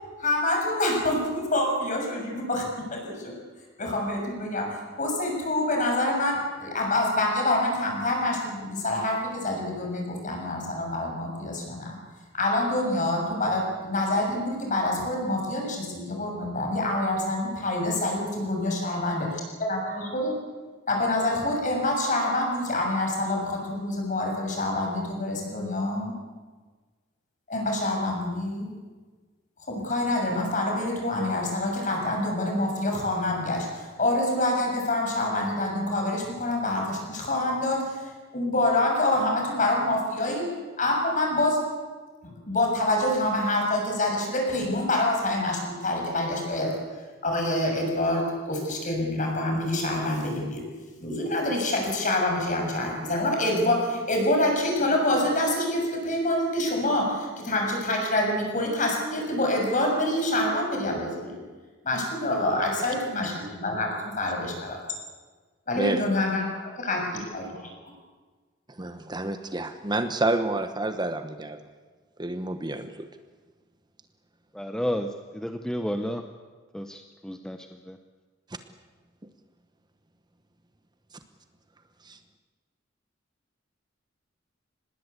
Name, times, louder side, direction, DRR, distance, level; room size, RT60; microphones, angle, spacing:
voice 1, 0.2-3.3 3.8-12.0 12.3-19.3 19.7-20.4 20.9-26.1 27.5-28.7 29.7-38.0 38.3-40.5 40.8-41.6 42.2-46.7 47.2-50.6 51.0-61.4 61.8-64.8 65.7-67.7, left 1 dB, 40° left, 1 dB, 6.9 m, -26 dB
voice 2, 68.8-71.6 72.2-73.1 82.1-82.2, right 2 dB, 20° right, 9 dB, 1.1 m, -29 dB
voice 3, 74.5-76.2 76.7-78.0, equal, 5° left, 6 dB, 1.0 m, -32 dB
25.5 x 20.0 x 8.3 m, 1.4 s
head